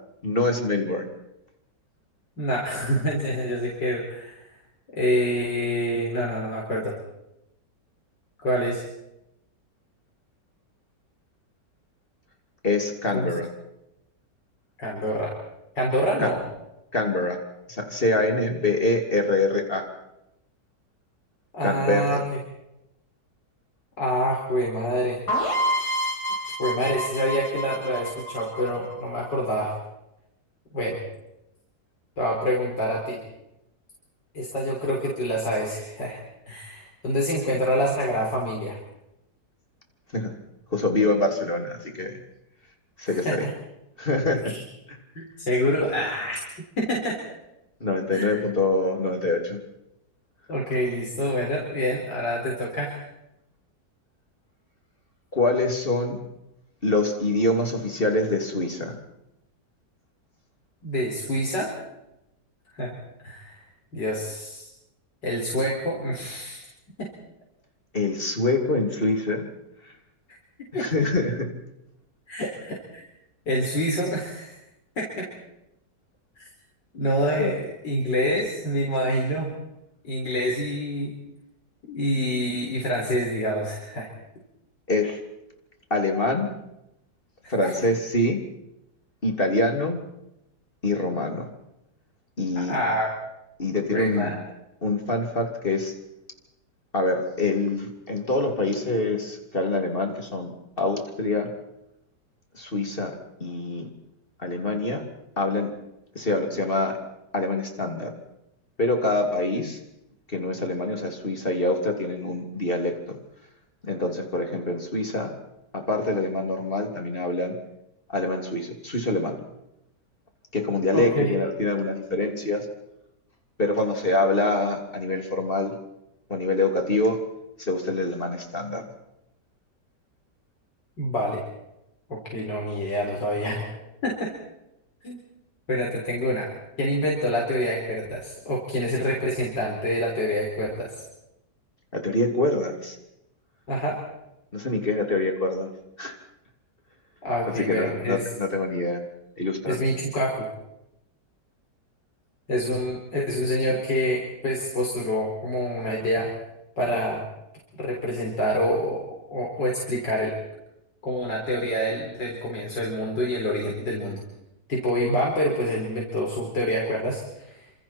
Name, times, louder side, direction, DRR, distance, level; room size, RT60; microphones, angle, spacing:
voice 1, 0.2-1.1 12.6-13.5 16.2-16.3 16.9-17.4 17.7-19.8 21.6-22.2 40.1-40.3 40.7-42.2 43.0-43.5 44.0-44.5 44.9-45.0 47.8-49.6 55.3-56.2 56.8-59.0 67.9-69.5 70.7-71.5 77.4-77.5 84.9-85.2 85.9-86.5 87.5-88.4 89.2-90.0 90.8-91.5 92.4-92.8 93.6-94.3 94.8-95.9 96.9-101.5 102.5-103.1 103.4-103.9 104.4-105.0 105.4-105.7 106.1-107.0 107.3-108.1 108.8-109.8 110.3-113.2 113.9-115.3 115.7-117.5 118.1-119.4 120.5-122.6 123.6-125.7 126.3-127.2 127.6-128.8 141.9-143.0 144.5-145.7 146.0-146.2 147.6-149.0 149.4-149.9, left 2 dB, 30° left, 3 dB, 3.2 m, -25 dB
voice 2, 2.4-4.4 5.0-6.9 8.4-8.8 13.1-13.3 14.8-15.3 15.8-16.4 21.5-22.2 24.0-25.2 26.6-29.7 30.7-31.0 32.2-33.2 34.3-36.2 36.5-38.8 43.1-43.5 44.4-44.6 45.1-46.4 46.8-47.2 48.1-48.4 50.5-53.0 60.8-61.7 62.7-63.0 63.2-63.6 63.9-64.7 65.2-66.6 67.0-67.1 70.7-70.9 72.3-73.0 73.5-74.6 75.0-75.3 76.4-76.5 76.9-79.5 80.0-81.1 81.9-84.1 87.6-87.7 92.5-93.1 93.9-94.3 120.9-121.3 131.0-131.4 132.1-133.7 134.0-134.3 135.0-135.2 135.7-136.5 136.8-140.9 143.7-144.0 147.2-148.2 149.7-150.5 152.5-156.3 156.8-157.2 157.7-160.3 161.0-164.2 164.7-167.6, equal, 85° left, -2 dB, 4.9 m, -26 dB
sound 1, 25.3-29.0, equal, 65° left, 5.8 m, -28 dB
28.5 x 27.0 x 4.5 m, 0.86 s
omnidirectional pair, 1.9 m